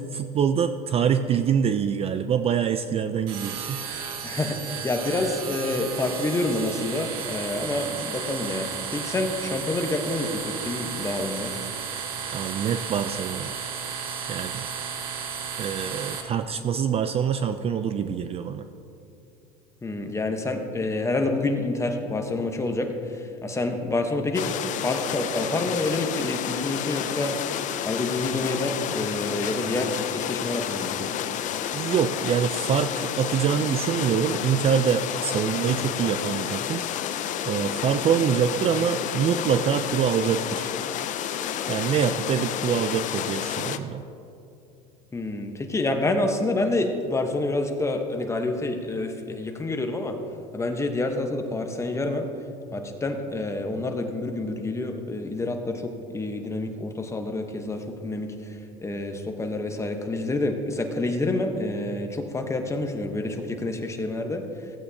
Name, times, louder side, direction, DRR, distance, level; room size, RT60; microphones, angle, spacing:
voice 1, 0.0-3.8 12.3-13.5 14.3-14.7 15.6-18.6 31.7-36.8 37.5-40.7 41.7-44.0, right 8 dB, 30° right, 9 dB, 0.4 m, -25 dB
sound 1, 3.3-16.2, right 6 dB, 85° right, 1.3 m, -33 dB
voice 2, 4.2-11.5 19.8-24.5 24.8-27.3 27.8-31.1 45.1-50.2 50.5-52.3 52.7-58.3 58.8-64.7, left 2 dB, 15° left, 5 dB, 1.0 m, -28 dB
sound 2, 24.3-43.8, left 10 dB, 40° left, 0.5 m, -30 dB
15.5 x 8.4 x 2.8 m, 2.7 s
supercardioid pair, 105°, 19 cm